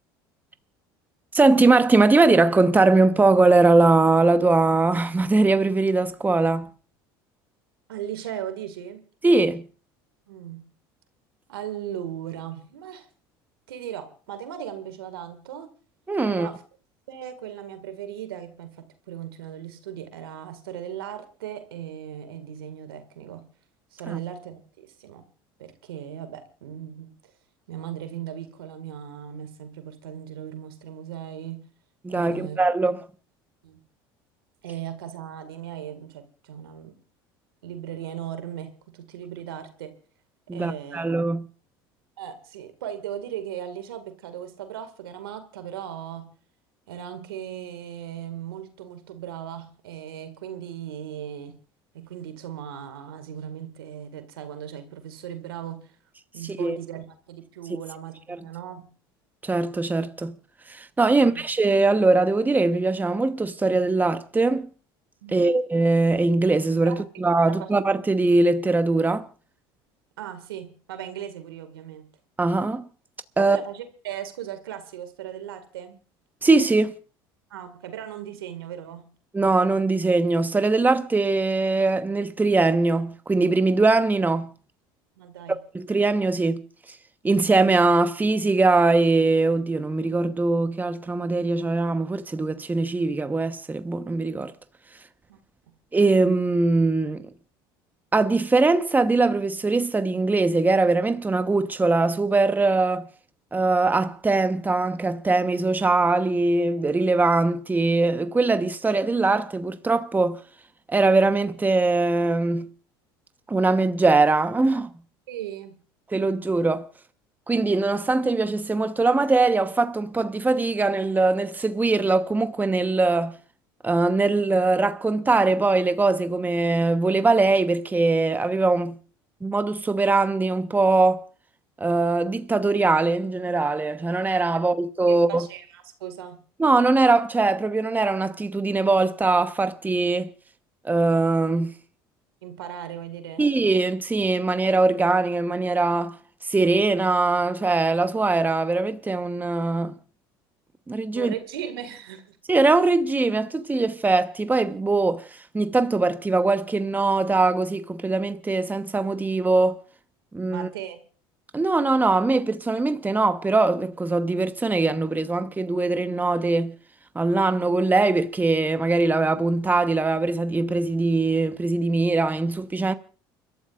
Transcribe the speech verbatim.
Senti Marti, ma ti va di raccontarmi un po' qual era la, la tua materia preferita a scuola? Al liceo, dici? Sì. Mm. Allora, beh, ti dirò, matematica mi piaceva tanto, ma Mm. forse quella mia preferita, che poi infatti ho pure continuato gli studi, era storia dell'arte e, e disegno tecnico. Storia Ah, dell'arte tantissimo, perché vabbè, mm, mia madre fin da piccola mi ha, mi ha sempre portato in giro per mostre e musei, dai, che eh, bello. e a casa dei miei cioè, c'è una libreria enorme con tutti i libri d'arte. Dai, E, bello. eh, sì, poi devo dire che al liceo ho beccato questa prof che era matta, però era anche molto molto brava e quindi, e quindi insomma sicuramente, eh, sai, quando c'è il professore bravo un Sì, po' ti serve anche di sì, più la sì, materia, certo. no? Certo, certo. No, io Mm. invece, allora, devo dire che mi piaceva molto storia dell'arte Mhm. e, e inglese, soprattutto Vabbè, la- tutta la parte di letteratura. ah sì, vabbè, inglese pure io ovviamente. Ah. Eh, Cioè, facevi, eh, scusa, il classico storia dell'arte? sì, sì. Ah, ok, però non disegno, vero? No, non disegno. Storia dell'arte nel triennio, quindi i primi due anni no. Ma dai. Il triennio sì, insieme a fisica e, oddio, non mi ricordo che altra materia avevamo, forse educazione civica può essere, boh, non mi ricordo. Ehm, a differenza della professoressa di inglese, che era veramente una cucciola, super eh, eh, attenta anche a temi sociali rilevanti, quella di storia dell'arte purtroppo era veramente eh, una meggera, Sì. te lo giuro. Quindi, nonostante mi piacesse molto la materia, ho fatto un po' di fatica nel, nel seguirla o comunque nel, eh, nel raccontare poi le cose come voleva lei, perché aveva un modus operandi un po' eh, dittatoriale in generale, cioè non era Che volto. faceva, scusa? No, non era, cioè, proprio non era un'attitudine volta a farti. ehm, Imparare, vuoi dire? sì, sì, in maniera organica, in maniera serena, cioè la sua era veramente un, un Un regime. di- regime. Sì, era un regime a tutti gli effetti. Poi, boh, ogni tanto partiva qualche nota così completamente senza motivo. Ma Mm, te? no, no, no, a me personalmente no, però ecco, so di persone che hanno preso anche due o tre note all'anno con lei perché magari l'aveva puntati, l'aveva presa di- presi di, presi di mira, insufficiente.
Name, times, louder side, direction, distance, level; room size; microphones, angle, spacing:
voice 1, 1.3-6.7 9.2-9.6 16.1-16.5 24.1-24.2 32.0-33.0 40.5-41.4 56.6-56.8 58.3-58.4 59.4-60.3 60.7-64.7 65.3-69.3 72.4-72.9 73.4-73.6 76.4-77.0 79.3-84.5 85.7-86.6 87.2-94.5 95.9-97.3 98.1-103.1 103.5-110.4 110.9-112.7 113.5-114.9 116.1-116.9 117.5-123.4 123.8-128.9 129.4-131.2 131.8-135.5 136.6-140.3 140.8-141.7 143.4-146.2 146.4-150.0 150.9-151.3 152.5-159.8 160.3-160.7 161.5-166.7 167.1-172.9, right 3 dB, 15° right, 1.0 m, -21 dB
voice 2, 7.9-9.0 10.3-10.6 11.5-13.1 13.7-15.7 16.2-16.6 17.1-23.4 23.9-25.2 25.6-27.1 27.7-31.6 32.1-32.6 33.6-33.8 34.6-37.0 37.6-39.9 40.5-41.1 42.2-46.3 46.9-51.6 51.9-55.9 56.3-58.9 61.1-61.4 65.2-65.5 66.8-67.0 67.4-67.7 70.2-72.1 73.4-76.0 77.5-79.1 85.2-85.6 95.3-95.4 95.7-95.8 115.3-115.8 135.1-136.4 142.4-143.5 151.2-152.4 160.5-161.0, right 10 dB, 85° right, 1.9 m, -37 dB
29.5 x 12.5 x 2.5 m
hypercardioid pair, 80°, 12 cm